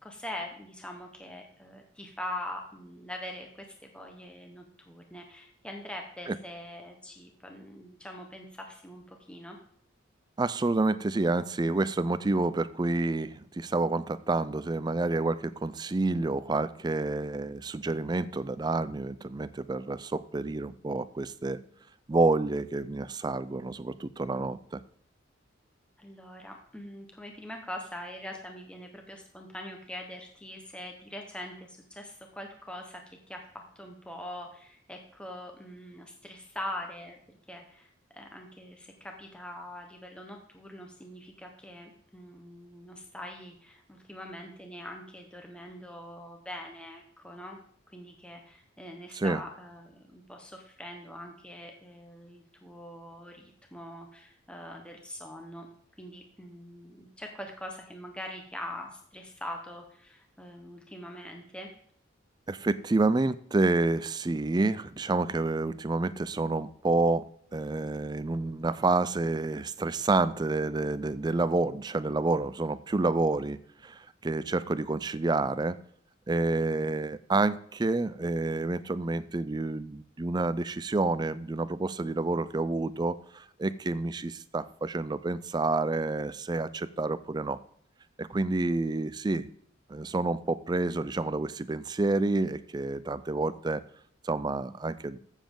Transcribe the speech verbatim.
Cos'è, diciamo, che, uhm, ti fa, mhmm, avere queste voglie notturne? Ti andrebbe se ci p mhmm, diciamo pensassimo un pochino? Assolutamente sì, anzi questo è il motivo per cui ti stavo contattando, se magari hai qualche consiglio o qualche suggerimento da darmi eventualmente per sopperire un po' a queste voglie che mi assalgono, soprattutto la notte. Allora, mhmm, come prima cosa in realtà mi viene proprio spontaneo chiederti se di recente è successo qualcosa che ti ha fatto un po', ecco, mhmm, stressare, perché, ehm, anche se capita a livello notturno significa che, mhmm, non stai ultimamente neanche dormendo bene, ecco, no, quindi che, ehm, ne Sì. sta, ehm, un po' soffrendo anche, ehm, il tuo ritmo, ehm, del sonno. Quindi, mhmm, c'è qualcosa che magari ti ha stressato, uhm, ultimamente? Effettivamente sì, diciamo che ultimamente sono un po', ehm, in una fase stressante de de de del lavo cioè del lavoro, sono più lavori che cerco di conciliare, ehm, anche, ehm, eventualmente di di una decisione, di una proposta di lavoro che ho avuto e che mi ci sta facendo pensare se accettare oppure no. E quindi sì, ehm, sono un po' preso diciamo da questi pensieri e che tante volte, insomma, anche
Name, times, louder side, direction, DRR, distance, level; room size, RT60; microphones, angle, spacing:
voice 1, 0.0-9.6 26.0-37.2 37.5-47.6 47.9-55.7 56.0-61.7, left 1 dB, 5° left, 2 dB, 1.0 m, -43 dB
voice 2, 10.4-21.6 22.1-24.8 49.1-49.4 62.5-67.3 67.5-75.8 76.3-87.6 88.2-89.5 89.9-93.8 94.2-95.2, right 2 dB, 20° right, 15 dB, 0.3 m, -29 dB
14.5 x 7.2 x 3.8 m, 0.63 s
head